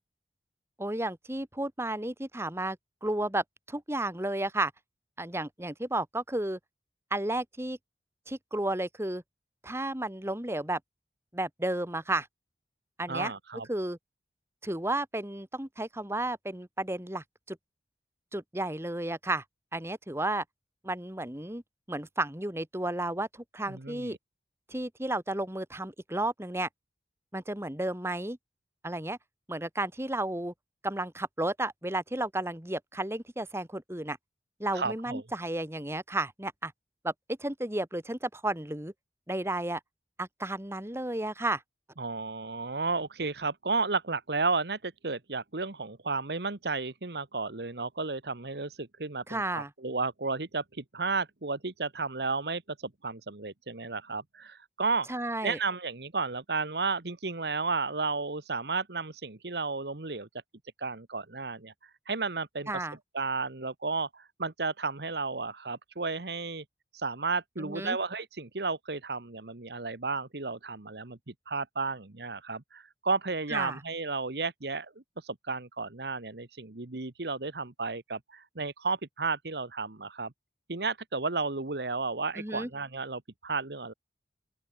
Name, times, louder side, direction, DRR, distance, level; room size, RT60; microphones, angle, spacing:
voice 1, 0.8-2.8 3.0-4.7 5.2-6.6 7.1-7.8 8.3-9.2 9.6-10.8 11.3-12.3 13.0-13.3 13.7-14.0 14.6-17.6 18.3-19.4 19.7-20.4 20.8-21.6 21.9-24.2 24.7-26.7 27.3-28.4 28.8-29.2 29.5-30.5 30.8-34.2 34.6-36.7 37.0-37.1 37.4-38.9 39.3-39.8 40.2-41.6 49.3-49.7 55.1-55.6 62.7-63.0 67.6-68.0 73.5-73.8 82.4-82.7, right 1 dB, 15° right, 2.3 m, -32 dB
voice 2, 13.1-13.7 23.7-24.2 34.7-35.2 42.0-55.1 55.4-60.3 60.8-61.7 62.1-62.9 63.1-66.6 66.9-74.9 75.2-80.3 80.7-83.9, right 4 dB, 65° right, 1.4 m, -33 dB
open air
head